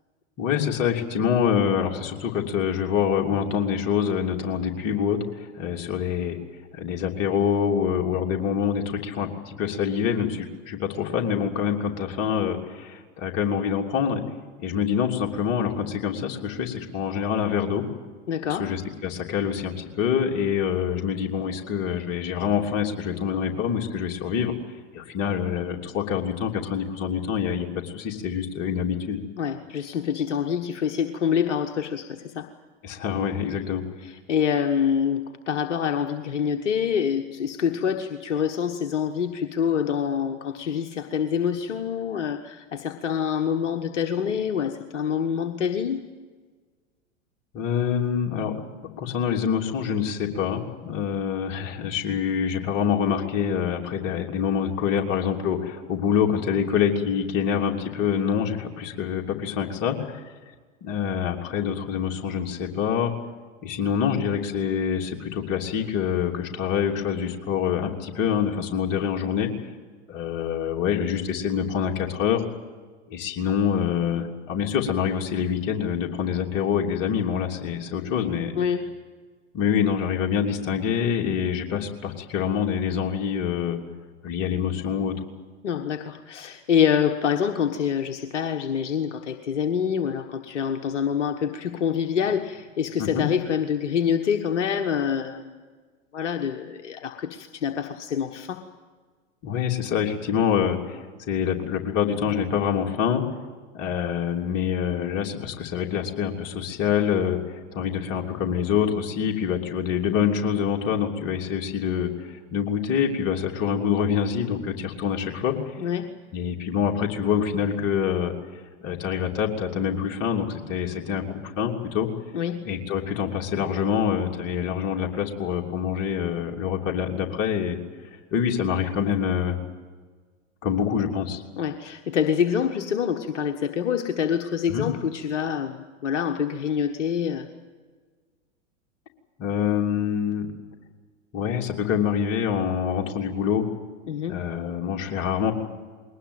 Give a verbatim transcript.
Ouais, c'est ça effectivement, heu, alors c'est surtout quand, heu, je vais voir, heu, ou entendre des choses, heu, notamment des pubs ou autres, heu, sur les les apéros ou, heu, ou alors des bonbons, des trucs qui font un petit peu saliver, même si je je suis pas trop fan, mais bon quand même quand tu as faim, heu, tu as quand même envie d'en prendre et je me dis: «Non» tout simplement. Alors quand c'est comme ça, ce que je fais, c'est que je prends en général un verre d'eau, parce que D'accord. je sais que ça ça cale aussi un petit peu et heu, je me dis: «Bon, est-ce que, heu, je vais j'ai vraiment faim? Est-ce que je vais tomber dans les pommes ou est-ce que je vais survivre?» et au final, heu, le trois quarts du temps, quatre-vingt-dix pour cent du temps, il y a il y a pas de souci, c'est juste, heu, une habitude. Ouais, juste une petite envie qu'il faut essayer de combler par autre chose, quoi, c'est ça? C'est ça, ouais, exactement. Et hem, par rapport à l'envie de grignoter, est est-ce que toi tu tu ressens ces envies plutôt dans quand tu vis certaines émotions, heu, à certains moments de ta journée ou à certains moments de ta vie? Hem, alors, concernant les émotions, je ne sais pas, heu, je suis j'ai pas vraiment remarqué, heu, après des des moments de colère, par exemple, au au boulot, quand il y a des collègues qui qui énervent un petit peu, non, j'ai pas plus que pas plus faim que ça. Heu, après d'autres émotions, je ne sais pas et sinon, non, je dirais que c'est c'est plutôt classique, heu, que je travaille ou que je fasse du sport, heu, un petit peu, hein, de façon modérée en journée. Heu, ouais, je vais juste essayer de me prendre un quatre heures et sinon, heu alors bien sûr, ça m'arrive aussi les week-ends de de prendre des apéros avec des amis. Bon là, c'est c'est autre chose, mais Oui. mais oui, non, j'arrive à bien distinguer et j'ai pas s particulièrement des des envies, heu, liées à l'émotion ou autre. Non, d'accord et heu, par exemple, quand tu es, heu, je sais pas, j'imagine quand tu es avec tes amis ou alors quand tu es un dans un moment un peu plus convivial, est-ce que Mmh ça mh. t'arrive quand même de grignoter quand même, heu, voilà, de alors que tu f tu n'as pas forcément faim? Oui, c'est ça, effectivement, heu, c'est la la plupart du temps, je n'ai pas vraiment faim, heu, mais heu, là, c'est parce que ça va être l'aspect un peu social, heu, tu as envie de faire un peu comme les autres aussi et puis, bah, tu vois des de bonnes choses devant toi, donc tu vas essayer aussi de de goûter et puis, bah, ça a toujours un goût de reviens-y, donc heu, tu y retournes à chaque fois Ouais. et puis bon, après, tu vois au final que, heu heu, tu arrives à table, tu as tu as même plus faim, donc c'était c'était un groupe plein plutôt Oui. et que tu aurais pu t'en passer largement, heu, tu avais largement de la place pour, heu, pour manger, heu, le repas de la d'après et oui, oui, ça m'arrive quand même, heu, comme beaucoup, je pense. Ouais et tu as des exemples justement? Donc tu me parlais des apéros, est-ce que tu as d'autres Mmh mh. exemples où tu vas, heu, voilà, un peu grignoter, heu? Hem, ouais, ça peut quand même m'arriver en rentrant du boulot. Mmh mh. Heu, bon, je fais rarement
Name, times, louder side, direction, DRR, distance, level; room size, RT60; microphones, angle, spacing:
voice 1, 0.4-6.4 6.7-14.2 14.6-17.9 18.6-24.5 24.9-29.2 32.8-33.8 47.5-48.5 49.0-60.2 60.8-63.1 63.6-69.5 70.1-72.4 73.1-78.5 79.5-83.8 84.2-85.1 93.0-93.3 99.4-101.0 101.3-103.2 103.7-115.6 116.3-118.3 118.8-122.1 122.6-127.8 128.3-129.6 130.6-131.4 134.7-134.9 139.4-140.5 141.3-143.7 144.3-145.5, left 8 dB, 40° left, 1 dB, 3.2 m, -26 dB
voice 2, 18.3-18.7 29.4-32.5 34.0-46.0 78.5-78.9 85.6-95.5 96.1-98.6 115.8-116.1 122.3-122.7 131.6-137.5 144.1-144.4, left 8 dB, 65° left, 5 dB, 1.5 m, -26 dB
22.0 x 19.0 x 9.3 m, 1.5 s
figure-of-eight pair, 95°, 37 cm